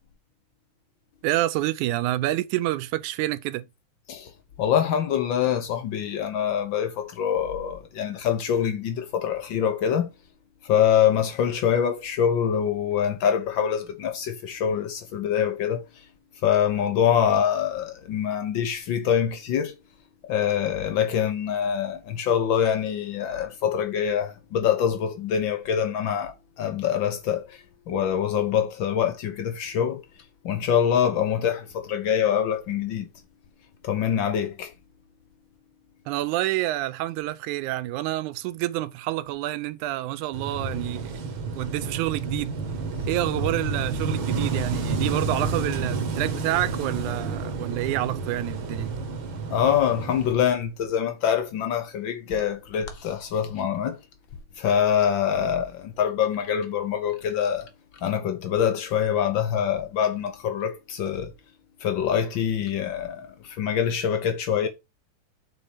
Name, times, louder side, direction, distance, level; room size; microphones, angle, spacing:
voice 1, 1.2-3.7 36.1-41.2 41.6-42.6 43.0-48.9, right 15 dB, 80° right, 2.0 m, -28 dB
voice 2, 4.6-10.1 10.6-15.8 16.4-19.7 20.2-27.6 27.9-30.0 30.4-33.1 33.8-34.7 49.5-54.0 54.6-57.7 58.0-61.3 61.8-64.7, left 8 dB, 85° left, 1.0 m, -25 dB
Wind / Waves surf, 40.3-50.3, right 3 dB, 55° right, 1.6 m, -30 dB
7.1 x 4.2 x 5.0 m
omnidirectional pair, 3.5 m